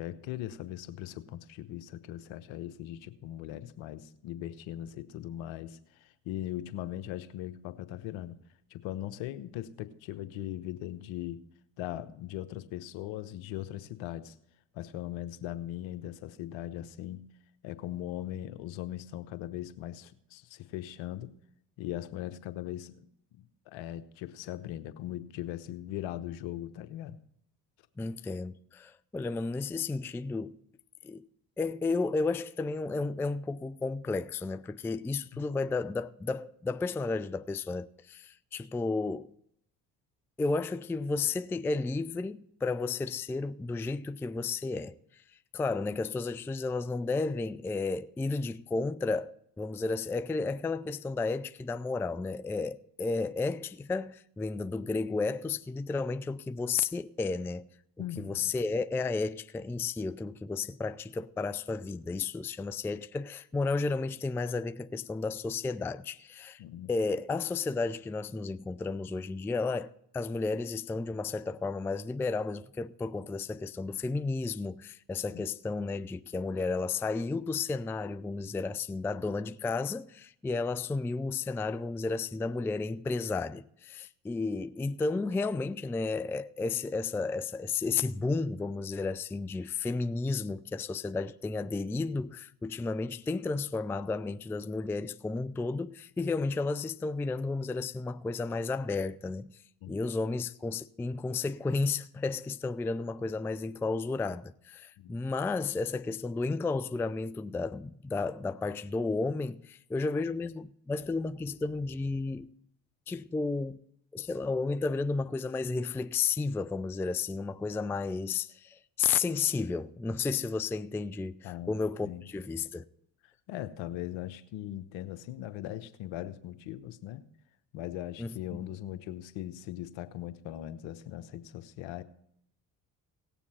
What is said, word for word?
Eu queria saber sobre o seu ponto de vista, o que você acha isso de, tipo, mulheres mais libertinas e tudo mais. E ultimamente eu acho que meio que o papel tá virando. Tipo, eu não sei em perspectiva de vida de, da, de outras pessoas e de outras cidades, mas pelo menos da minha e dessa cidade, assim, é como homem, os homens estão cada vez mais se fechando e as mulheres cada vez, é, tipo, se abrindo. É como se tivesse virado o jogo, tá ligado? Entendo. Olha, mano, nesse sentido, é- eu, eu acho que também é um, é um pouco complexo, né? Porque isso tudo vai da, da, da, da personalidade da pessoa, né? Tipo, eu acho que você te- é livre para você ser do jeito que você é. Claro, né, que as suas atitudes elas não devem é, ir de contra, vamos dizer assim, é, aquele, é aquela questão da ética e da moral, né? É, é ética vem do do grego ethos, que literalmente é o que você é, né? O que Uhum. você é é a ética em si, aquilo que você pratica para a sua vida. Isso chama-se ética. Moral geralmente tem mais a ver com a questão da sociedade. Uhum. É, a sociedade que nós nos encontramos hoje em dia, ela, as mulheres estão de uma certa forma mais liberal, mesmo porque por conta dessa questão do feminismo, essa questão, né, de que a mulher ela saiu do cenário, vamos dizer assim, da dona de casa e ela assumiu o cenário, vamos dizer assim, da mulher empresária. E então realmente, né, é- esse, essa, essa, esse esse boom, vamos dizer assim, de feminismo que a sociedade tem aderido ultimamente tem transformado a mente das mulheres como um todo e realmente elas estão virando, vamos dizer assim, uma coisa mais aberta, né? E os homens, conse- em consequência, parece que estão virando uma coisa mais enclausurada. Mas essa questão do enclausuramento da, da, da parte do homem, eu já vejo mesmo mais por uma questão de, tipo, sei lá, o homem tá virando uma coisa mais reflexiva, vamos dizer assim, uma coisa mais sensível. Não sei se você entende Ah, o meu ponto sim. de vista. É, talvez acho que entenda assim. Na verdade, tem vários motivos, né? Mas eu acho que um Uhum. dos motivos que se destaca muito, pelo menos assim, nas redes sociais,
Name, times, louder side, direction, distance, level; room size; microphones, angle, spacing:
voice 1, 0.0-8.4 8.7-11.4 11.8-14.3 14.7-17.3 17.6-21.3 21.8-27.2 35.3-35.4 58.0-58.5 66.6-66.9 75.3-75.4 99.8-99.9 105.0-105.1 121.4-122.3 123.2-127.2 127.7-132.0, left 13 dB, 65° left, 1.1 m, -40 dB
voice 2, 28.0-30.6 31.0-31.3 31.6-39.3 40.4-45.2 45.5-57.7 58.2-66.6 66.9-99.6 99.9-112.5 113.1-113.8 114.1-122.8 128.2-128.7, left 4 dB, 5° left, 0.3 m, -32 dB
18.0 x 7.1 x 4.3 m
hypercardioid pair, 60°, 49 cm